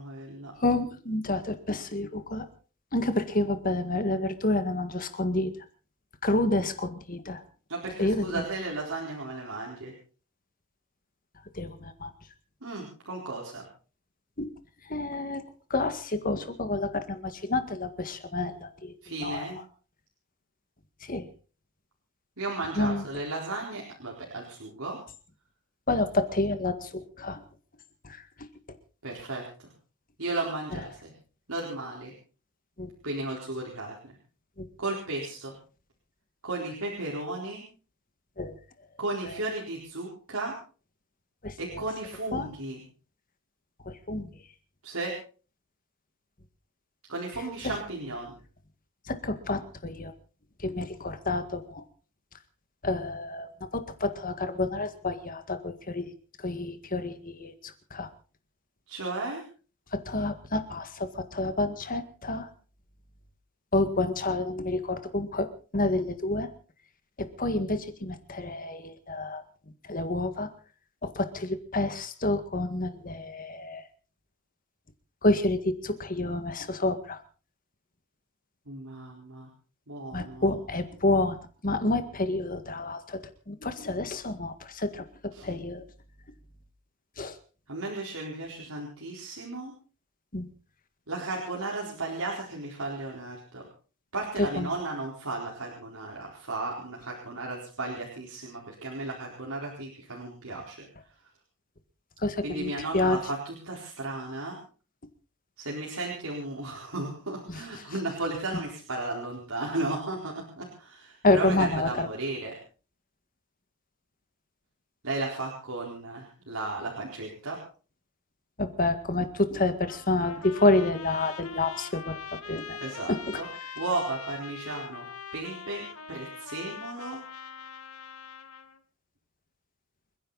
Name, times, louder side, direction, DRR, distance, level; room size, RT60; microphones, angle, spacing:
voice 1, 0.0-0.5 7.7-9.9 12.6-13.6 19.0-19.6 22.4-25.0 29.0-29.7 30.2-31.1 31.5-32.1 33.0-33.9 34.8-35.5 36.4-37.6 39.0-40.5 41.6-42.8 44.8-45.1 47.1-48.3 58.9-59.4 78.7-79.5 79.9-80.6 85.3-85.5 87.7-89.7 91.1-93.6 94.1-100.9 102.4-104.6 105.6-112.5 115.0-117.6 122.8-123.5 123.8-125.0 125.3-127.2, right 2 dB, 80° right, -2 dB, 4.3 m, -34 dB
voice 2, 0.6-2.5 2.9-5.5 6.2-7.4 8.0-8.4 11.5-12.1 14.4-14.5 14.9-15.4 15.7-18.9 19.2-19.4 21.0-21.3 22.8-23.0 25.9-27.4 28.0-28.2 30.7-30.8 32.8-32.9 34.6-34.7 38.4-38.6 39.2-39.4 41.4-41.8 42.3-42.5 43.9-44.3 47.6-47.8 49.1-50.1 50.6-51.8 52.8-56.1 56.4-58.1 59.9-62.5 63.7-65.5 65.7-66.5 67.2-69.4 69.9-70.5 71.0-73.8 75.2-77.2 80.1-81.4 81.6-83.2 83.5-85.0 85.4-85.8 87.2-87.4 90.3-90.5 94.4-94.7 102.2-103.2 107.5-107.6 111.2-112.1 118.6-122.2 122.5-122.8 123.1-123.4, left 2 dB, 40° left, 9 dB, 1.9 m, -29 dB
Trumpet, 119.9-128.8, left 6 dB, 90° left, 1.7 m, -42 dB
29.5 x 11.0 x 4.1 m, 0.38 s
head